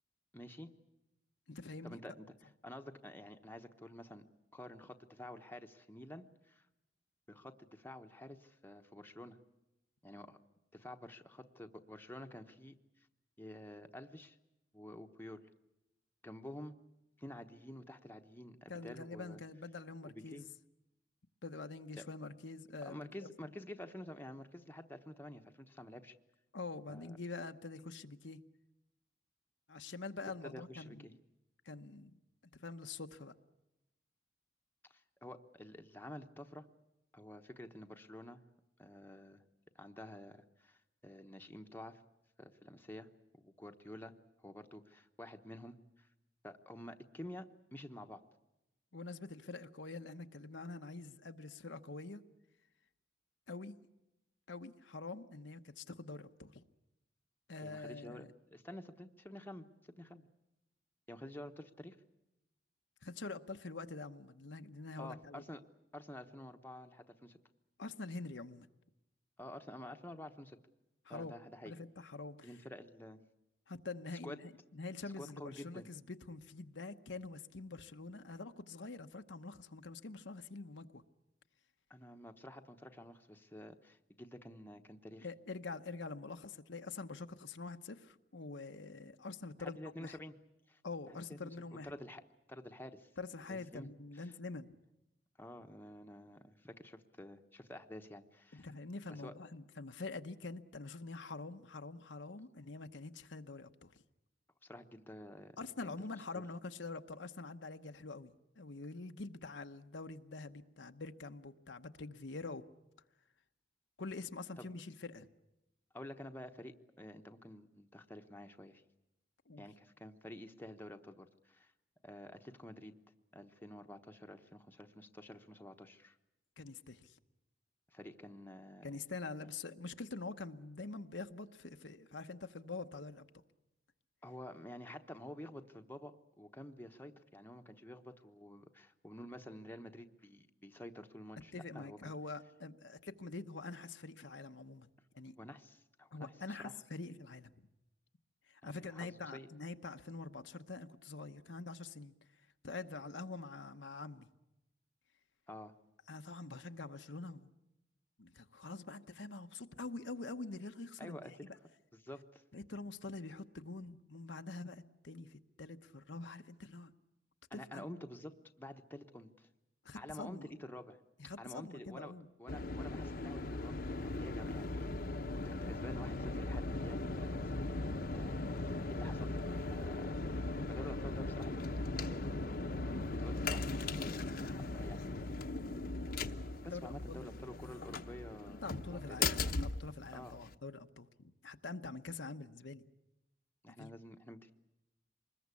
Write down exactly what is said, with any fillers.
ماشي. انت طب فاهمني؟ انت انت انا قصدك يعني، انا عايزك تقول مثلا قارن خط الدفاع والحارس في ميلان بخط الدفاع والحارس في في برشلونة. يعني هو دفاع برش... خط ب- برشلونة كان فيه آه، ألفيش و- وبويول، جنبهم اتنين عاديين وتحت العاديين كان أبيدال غالبا و... كان بدل عليهم وبيكيه. ماركيز، بدأ بعدين جه شويه ماركيز آه ماركيز ماركيز جه في ألفين وتمانية، يعني ماركيز لحد ألفين وتمانية، في ألفين وتسعة ما لعبش. اه وبعدين جه بقى ابتدى يخش بيكيه على الشمال بقى. ابتدى الموضوع يخش كان بيكيه. كان انت فاهم للصدفه بقى. هو ال- اللي عمل الطفرة هو فكرة إن برشلونة آه، عندها آه، الناشئين بتوعها في في لاماسيا، وجوارديولا هو برضو واحد منهم. فهم الكيمياء مشيت مع بعض. بمناسبه الفرق القويه اللي احنا اتكلمنا عنها، انا عايز ابرز فرقه قويه قوي قوي، حرام ان هي ما كانتش تاخد دوري ابطال. هي ما خدتش دوري. آه استنى، سيبني سيبني خم سيبني خم هي ما خدتش دوري ابطال في التاريخ. خدش دوري ابطال في الوقت ده عموما، اللي انا اللي أنا هقول لك اه عليه. ارسنال ارسنال ألفين وأربعة لحد ألفين وستة. ارسنال هنري عموما. اه ارسنال أما ألفين وأربعة ألفين وستة. ده حرام، ده ده عارف حقيقي. انت حرام. دي من الفرق ال- حتى النهائي سكواد النهائي نهائي الشامبيونز سكواد اللي قوي برشلونه جدا. كسبتهم فيه ده، كانوا ماسكين برشلونه. انا طبعا كنت صغير، انا اتفرجت على ملخص، هم كانوا ماسكين برشلونه غسيل ومكوى. انا ما بصراحه حتى ما اتفرجش على الملخص، بس آه، الجيل ده كان كان تاريخي. اه، ارجع ارجع للملخص هتلاقي اصلا برشلونه كانت خسرانه واحد صفر وارسنال لحد اتطرد دقيقه منهم واحد. اتنين وسبعين. اه لحد ارسنال دقيقه اتطرد اتنين وسبعين منهم واحد. وطرد الح... طرد الحارس. طرد الحارس لانس ليمن. كان لانس ليمن. اه انا انا فاكر، شفت شفت احداث يعني. انت فاهمني؟ بس هو فالموضوع فالفرقه دي كانت، انا بشوف ان هي حرام حرام حرام ان هي ما كانتش خدت دوري ابطال. بصراحه الجيل ده ارسنال جيل عموما حرام ان اسطوري. ما كانش دوري ابطال. ارسنال عدى عليه جيل حلو قوي قوي، الجيل بتاع الدوري الذهبي بتاع بيركامب وبتاع باتريك فييرا، وكل اسم اصلا طب فيهم يشيل فرقه. اقول لك انا بقى فريق آه، انت ممكن تختلف معايا شويه فيه. قول. يعني كان كان فريق يستاهل دوري ابطال برضه. آه، اتلتيكو مدريد ألفين وأربعتاشر ألفين وخمستاشر ألفين وستاشر ألفين وسبعتاشر. كان يستاهل. فريق كان كان آه، يستاهل على، بس مشكلته ان هو كان دايما بيخبط في, في في- عارف انت في البابا بتاع دوري الابطال. هو يعني حتى ما هو بيخبط في البابا وكان بيسيطر. يعني هو ما كانش بيخبط و... وبنقول مثلا ريال مدريد بي... بيسيطر طول الماتش. اتفق لا هو معاك. كان. هو اتلتيكو مدريد هو انحس فريق في العالم عموما يعني. هو نحس هو هو نحس انحس بصراحه. فريق في العالم. على فكره يعني النهائي حظه بتاع سيء. النهائي بتاع ألفين وأربعتاشر ده انا كنت صغير، كان عندي عشر سنين. كنت قاعد على القهوه مع مع عمي. اه انا طبعا بشجع برشلونه. خلاص بقى انت فاهم، انا مبسوط قوي قوي قوي ان الريال هيخسر ايوه النهائي بقى. اتلتيكو بالظبط. لقيت راموس طالع بيحط جون، من بعدها بقى التاني في التالت في الرابع، عارف انت اللي هو كنت انا طفل انا قوي. قمت بالظبط بعد التالت قمت. خدت على ما قمت صدمه. لقيت الرابع. خدت على ما قمت صدمه ل- كده وانا اه. وانا وانا بحس ان هو الرابع. ايه يا جماعه، يعني ايه؟ كنت كسبان واحد صفر لحد الدقيقه اتنين وتلاتين. آه، ايه اللي حصل لي؟ آه، فدوري الابطال ده بصراحه من من البطولات الواحد آه، يعني. بس دوري وعامه الابطال دوري الابطال والكره الاوروبيه امتع بطوله في العالم. ممتازه. امتع بطوله في العالم اه طبعا دوري الابطال. حتى امتع من كاس العالم بالنسبه لي. احنا مفيش. لازم احنا متفقين.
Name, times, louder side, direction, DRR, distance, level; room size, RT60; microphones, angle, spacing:
voice 1, 0.3-0.7 1.8-2.3 2.6-4.2 4.5-6.7 7.3-9.4 10.0-10.4 10.7-13.1 13.4-14.4 14.7-15.4 16.2-16.7 17.2-19.4 20.0-20.5 22.0-22.1 22.8-26.2 26.9-27.2 30.4-31.1 34.9-36.7 37.1-38.4 38.8-39.4 39.7-42.0 42.4-43.1 43.3-44.1 44.4-46.1 46.4-48.2 57.6-59.7 60.0-60.3 61.1-62.0 65.0-65.6 65.9-67.4 69.4-70.6 71.1-71.7 72.4-73.2 74.2-74.4 75.2-75.9 81.9-85.3 89.6-90.3 90.7-90.8 91.1-91.5 91.8-92.2 92.5-93.1 93.5-93.9 94.1-94.3 95.4-98.7 99.1-99.3 104.6-105.9 106.3-106.4 114.6-114.7 115.9-118.8 119.6-121.7 122.0-122.9 123.3-126.2 127.9-128.9 129.4-129.5 134.2-142.0 145.4-146.7 148.6-149.5 155.5-155.7 161.0-161.4 161.9-162.4 167.5-169.5 169.9-171.0 171.2-172.1 172.4-177.8 178.1-185.3 186.6-189.5 190.1-190.4 193.6-194.5, left 1 dB, 10° left, 5 dB, 1.0 m, -50 dB
voice 2, 1.5-2.0 18.7-20.5 21.4-23.3 26.5-28.4 29.7-31.2 31.7-32.2 32.5-33.3 48.9-52.2 53.5-53.8 54.5-56.6 57.5-58.3 63.0-65.4 67.8-68.7 71.0-71.4 71.6-72.5 73.7-81.0 85.2-90.2 90.8-91.9 93.2-94.7 98.5-104.0 105.6-112.6 114.0-115.3 119.5-119.7 126.6-127.2 128.8-133.2 141.5-144.9 145.1-145.3 146.1-147.7 148.5-152.1 152.6-154.3 156.1-157.5 158.2-161.4 162.5-166.9 167.5-167.8 169.8-170.5 171.2-172.3 186.6-188.1 188.5-192.8 193.7-193.9, left 3 dB, 80° left, 7 dB, 0.9 m, -46 dB
sound 1, 172.5-190.5, left 2 dB, 55° left, 0.9 m, -38 dB
25.0 x 21.0 x 8.4 m, 0.90 s
head